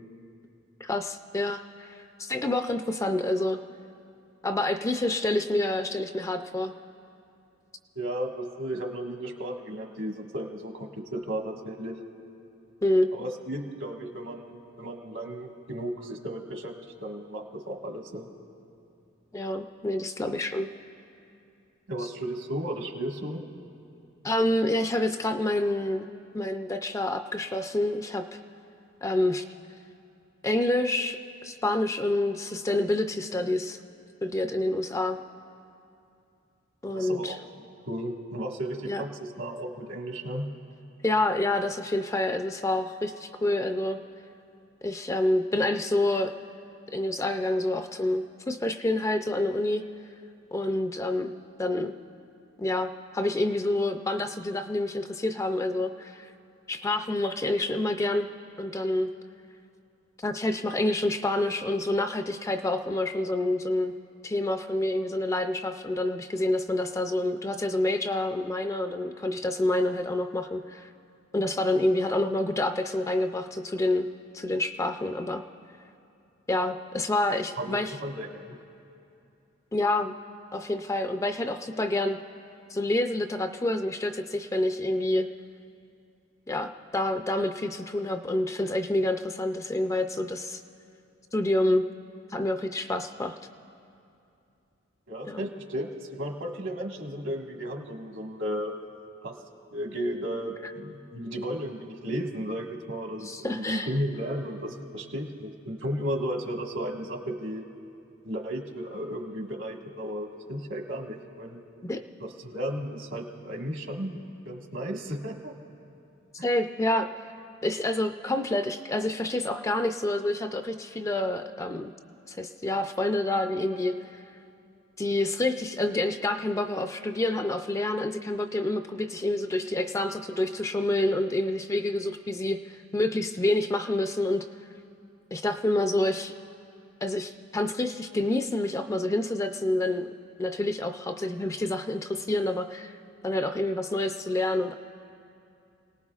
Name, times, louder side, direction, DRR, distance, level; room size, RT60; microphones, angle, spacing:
voice 1, 0.8-3.6 4.4-6.7 12.8-13.1 19.3-20.7 24.2-26.1 26.3-28.4 29.0-29.4 30.4-31.2 31.4-33.8 34.2-35.2 36.8-37.4 38.9-39.0 41.0-44.0 44.8-46.3 46.9-49.8 50.5-51.9 52.6-56.3 56.7-58.3 58.6-59.1 60.2-63.9 64.2-70.9 71.3-74.1 74.3-75.4 76.5-77.9 79.7-80.2 80.5-82.2 82.7-85.3 86.5-90.6 91.3-91.8 92.3-93.4 95.3-95.5 103.2-103.9 111.8-112.0 116.4-117.1 117.6-121.9 122.3-124.2 125.0-134.5 135.3-136.3 137.0-140.1 140.4-142.9 143.2-144.7, left 1 dB, 15° left, 7 dB, 0.4 m, -28 dB
voice 2, 7.9-12.0 13.1-18.3 21.9-23.4 36.9-37.4 37.9-40.5 77.3-78.6 95.1-98.7 99.2-99.4 99.7-107.6 108.2-111.6 112.2-115.5 116.4-116.5, equal, 70° right, 1 dB, 1.6 m, -34 dB
29.5 x 18.5 x 2.4 m, 2.7 s
head